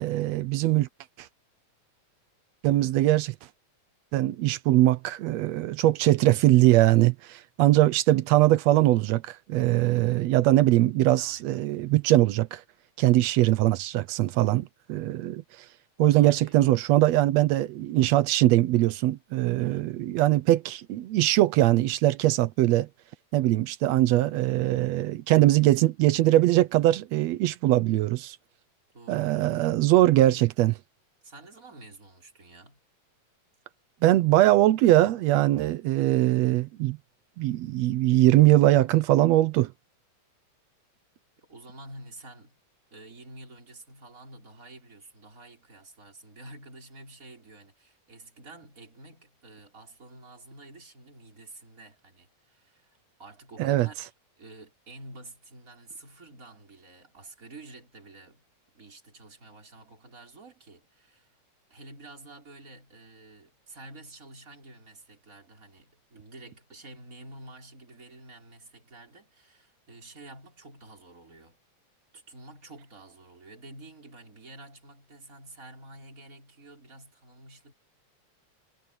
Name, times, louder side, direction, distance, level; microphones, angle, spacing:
voice 1, 0.0-0.9 2.6-3.4 4.1-12.6 13.0-15.4 16.0-22.9 23.3-28.4 29.1-30.8 34.0-37.0 37.4-39.7 53.6-53.9, right 15 dB, 75° right, 1.8 m, -21 dB
voice 2, 11.2-11.6 16.0-16.8 19.6-20.0 28.9-29.8 31.2-32.8 41.4-42.6 42.9-58.5 58.7-61.4 61.7-71.6 72.1-77.7, right 2 dB, 25° right, 5.2 m, -49 dB
omnidirectional pair, 3.4 m